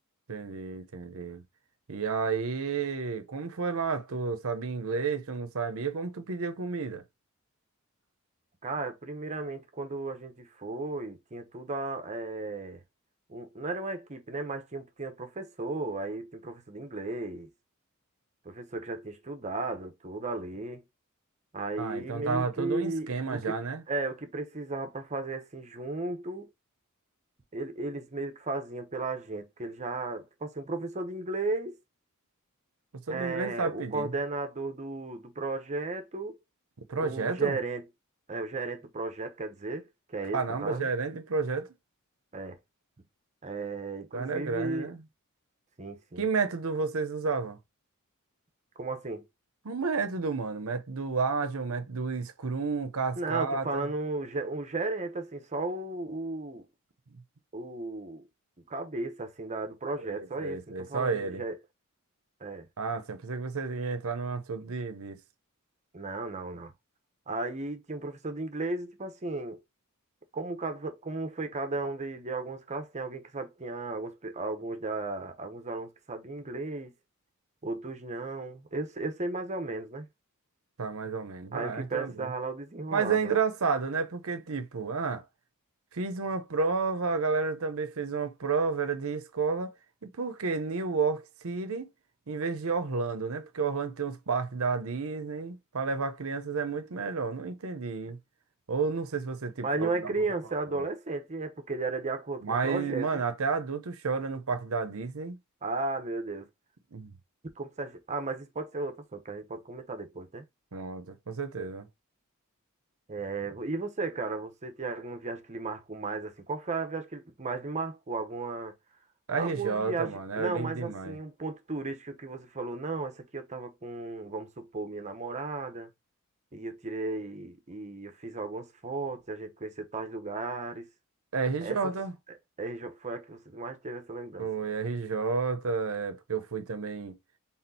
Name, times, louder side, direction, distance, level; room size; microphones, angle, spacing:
voice 1, 0.3-1.4 1.9-7.0 21.8-23.8 33.1-34.1 36.9-37.6 40.3-41.7 44.1-45.0 46.2-47.6 49.6-53.9 57.1-57.2 60.0-61.4 62.8-65.2 80.8-82.3 82.9-85.2 85.9-89.7 90.0-91.9 92.3-98.2 98.7-100.2 100.7-100.8 102.4-105.4 106.9-107.1 110.7-111.9 119.3-121.2 131.3-132.1 134.4-137.2, right 4 dB, 70° right, 0.7 m, -31 dB
voice 2, 8.6-12.8 13.3-17.5 18.4-20.8 21.5-23.6 23.9-26.5 27.5-31.8 33.1-36.4 37.0-37.8 38.3-40.9 42.3-42.6 43.4-44.9 45.8-46.3 48.8-49.2 53.2-56.6 57.5-58.2 58.7-61.6 62.4-62.7 65.9-66.7 67.3-69.6 70.3-76.9 77.6-80.1 81.5-83.2 99.6-103.2 105.6-106.5 107.4-110.4 113.1-118.7 119.4-125.9 126.5-130.9 131.6-131.8 132.6-134.5, right 3 dB, 30° right, 0.8 m, -35 dB
4.3 x 3.7 x 2.7 m
head